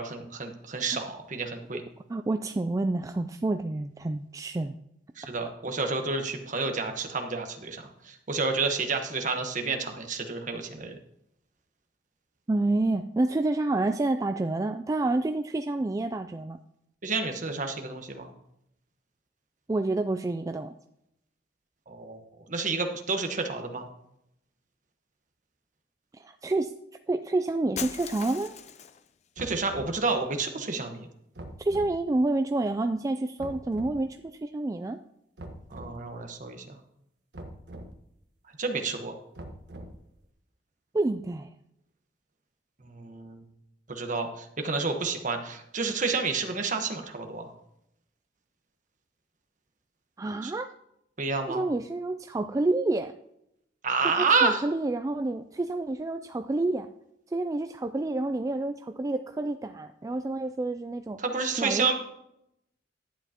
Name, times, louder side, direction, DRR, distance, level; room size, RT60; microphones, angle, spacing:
voice 1, 0.0-1.8 5.1-10.9 17.0-18.3 21.9-23.9 29.4-31.1 35.7-36.8 38.6-39.1 42.8-43.4 43.9-47.5 50.4-50.5 51.2-51.6 53.8-54.6 61.2-61.9, right 4 dB, 45° right, 5 dB, 1.2 m, -30 dB
voice 2, 2.1-4.8 12.5-16.6 19.7-20.7 26.1-26.7 27.1-28.6 31.6-35.0 40.9-41.5 50.2-50.7 51.5-53.1 54.2-56.9 57.3-61.2 61.6-61.9, right 2 dB, 20° right, 8 dB, 0.3 m, -28 dB
Shatter, 27.8-29.1, left 7 dB, 40° left, 0.5 m, -38 dB
sound 1, 29.4-30.0 31.4-31.9 33.4-34.0 35.4-36.0 37.3-37.9 39.4-40.1, right 1 dB, 75° right, 1.3 m, -43 dB
11.5 x 9.2 x 2.9 m, 0.78 s
head